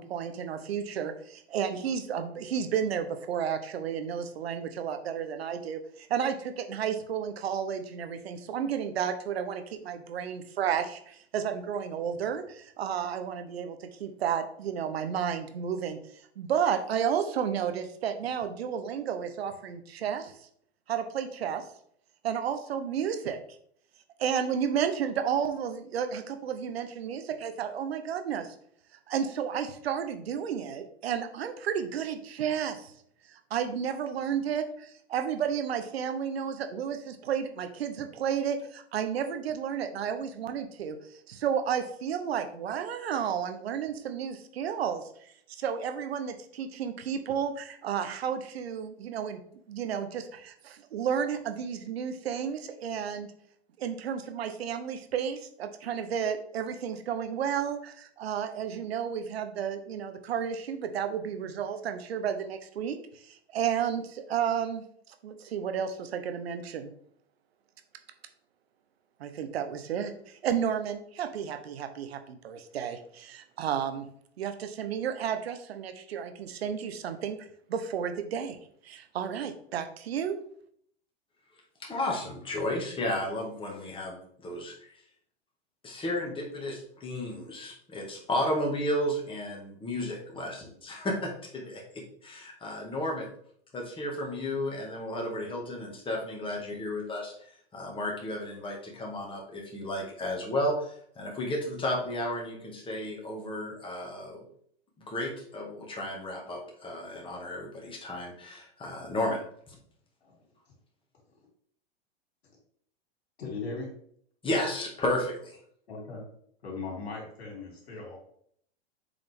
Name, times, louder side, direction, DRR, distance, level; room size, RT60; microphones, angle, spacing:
voice 1, 0.0-16.0 16.4-20.3 20.9-21.6 22.2-23.4 24.2-28.5 29.1-32.9 33.3-41.0 41.3-45.1 45.5-49.4 49.7-53.3 53.8-63.0 63.2-66.9 69.2-74.1 74.4-77.4 77.7-78.6 78.8-80.4, right 8 dB, 75° right, 8 dB, 1.0 m, -32 dB
voice 2, 81.8-84.7 85.8-93.3 93.7-104.4 105.1-109.4 109.7-109.8 114.4-115.6, left 1 dB, 15° left, 0 dB, 1.8 m, -33 dB
voice 3, 113.4-113.9 115.9-116.2 116.6-118.2, left 4 dB, 80° left, -1 dB, 2.8 m, -38 dB
7.2 x 4.0 x 3.5 m, 0.65 s
hypercardioid pair, 110°, 31 cm